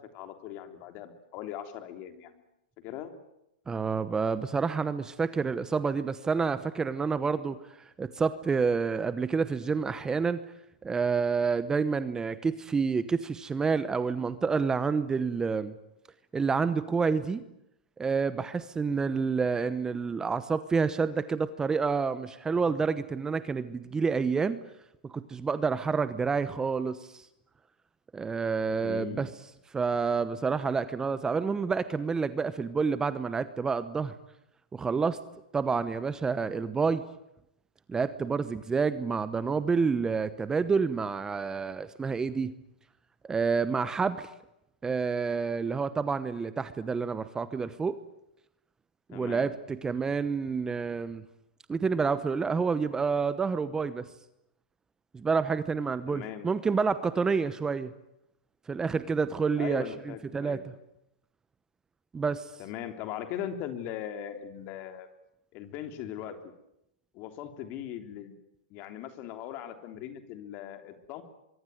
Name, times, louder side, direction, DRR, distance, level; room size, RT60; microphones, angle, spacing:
voice 1, 0.0-2.4 2.8-3.1 28.8-29.3 49.1-49.5 56.1-56.5 59.6-60.6 62.6-65.1 65.5-66.4 67.1-68.3 68.7-71.2, left 10 dB, 40° left, 7 dB, 3.4 m, -39 dB
voice 2, 3.7-7.6 8.0-10.4 10.8-15.7 16.3-17.4 18.0-24.6 25.0-27.3 28.1-29.3 29.7-34.1 34.7-35.2 35.5-37.0 37.9-42.5 43.2-44.3 44.8-48.0 49.1-51.2 51.7-54.1 55.1-57.9 58.7-60.6 62.1-62.5, right 5 dB, 15° right, 14 dB, 1.0 m, -28 dB
23.5 x 23.5 x 9.3 m, 0.83 s
hypercardioid pair, 130°, 5 cm